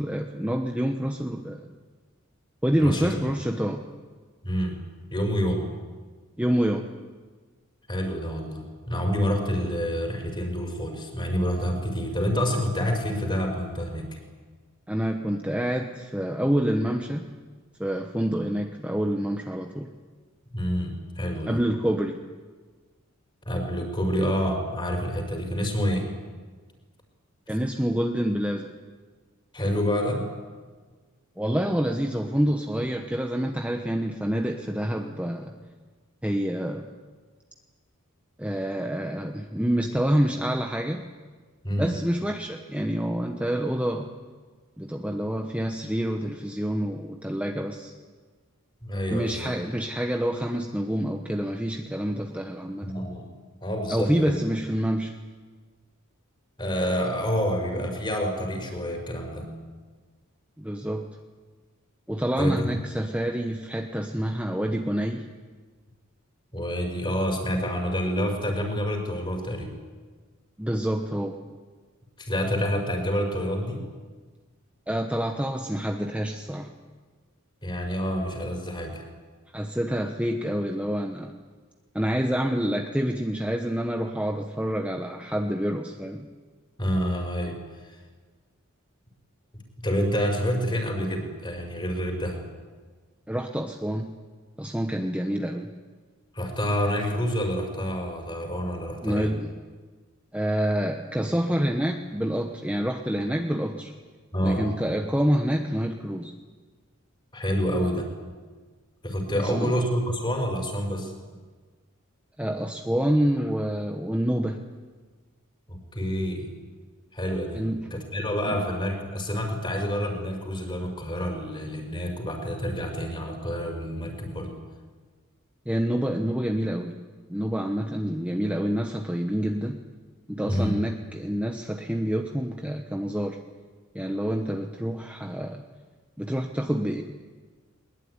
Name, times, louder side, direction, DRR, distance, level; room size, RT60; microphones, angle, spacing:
voice 1, 0.0-1.6 2.6-3.8 6.4-6.8 14.9-17.2 17.8-19.9 21.5-22.2 27.5-28.7 31.4-35.5 36.2-36.8 38.4-41.0 41.8-44.1 44.8-47.9 49.1-52.9 53.9-55.1 60.6-61.0 62.1-65.2 70.6-71.4 74.9-76.7 79.5-81.3 81.9-86.3 93.3-94.1 94.6-95.7 99.0-99.5 100.3-103.9 104.4-106.3 109.3-109.8 112.4-114.6 117.5-117.8 118.5-118.6 125.7-127.0 127.3-129.8 130.3-133.4 133.9-135.6 136.2-137.0, equal, 5° right, 3 dB, 1.2 m, -27 dB
voice 2, 2.8-3.2 4.4-4.8 5.1-5.7 7.9-14.2 20.5-21.6 23.4-26.1 29.5-30.3 41.6-41.9 48.8-49.5 52.8-53.3 53.6-54.4 56.6-59.5 62.4-62.8 66.5-69.7 72.2-73.8 77.6-79.0 86.8-87.6 87.9-88.0 89.8-92.4 96.3-99.3 104.3-104.7 107.3-108.1 109.0-111.1 115.7-116.5 117.1-117.6 117.9-124.5 130.5-130.8, equal, 20° left, 4 dB, 5.2 m, -28 dB
22.0 x 21.5 x 9.6 m, 1.4 s
head